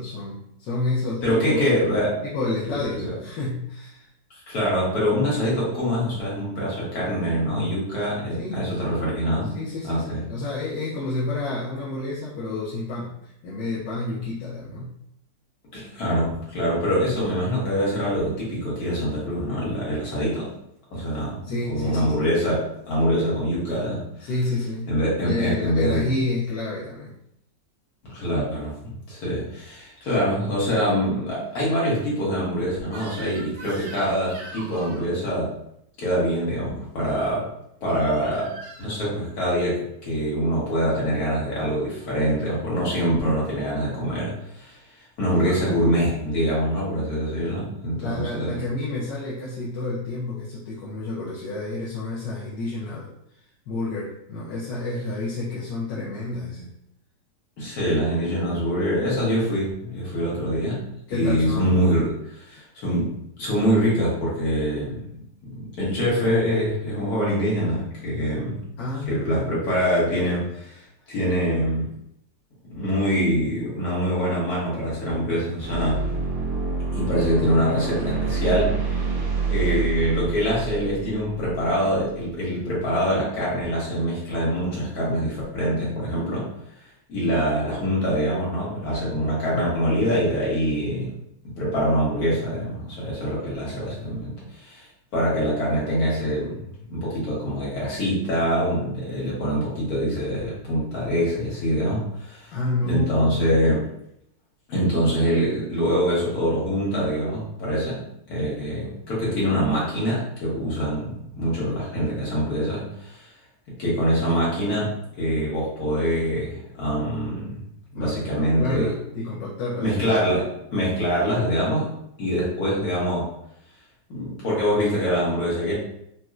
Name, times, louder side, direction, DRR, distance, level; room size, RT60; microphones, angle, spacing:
voice 1, 0.0-1.7 2.2-4.1 8.4-8.7 9.5-15.0 21.4-22.3 24.2-27.2 44.7-44.8 45.3-45.6 48.0-53.1 53.7-56.7 61.1-61.8 68.8-69.8 102.5-103.5 117.9-120.0, left 2 dB, 75° left, -6 dB, 1.3 m, -30 dB
voice 2, 1.2-2.2 2.7-3.1 4.3-9.6 9.8-10.2 15.7-20.5 20.9-21.3 21.7-24.3 24.9-26.0 28.0-35.5 36.0-37.5 37.8-38.5 38.8-44.8 45.2-48.6 57.6-65.0 65.4-68.6 69.1-71.9 72.7-76.0 76.9-79.1 79.4-86.5 87.1-91.1 91.6-94.9 95.1-102.5 102.8-103.9 104.7-113.3 113.7-117.6 117.9-118.9 119.8-121.9 122.2-123.3 124.1-125.7, equal, 60° left, -7 dB, 1.7 m, -24 dB
Crying sobbing / Screech, 32.9-35.1 37.0-37.3 37.9-38.9, right 2 dB, 65° right, 1.3 m, -41 dB
sound 1, 75.6-82.3, right 5 dB, 80° right, 1.5 m, -27 dB
4.1 x 2.2 x 2.4 m, 0.75 s
omnidirectional pair, 1.9 m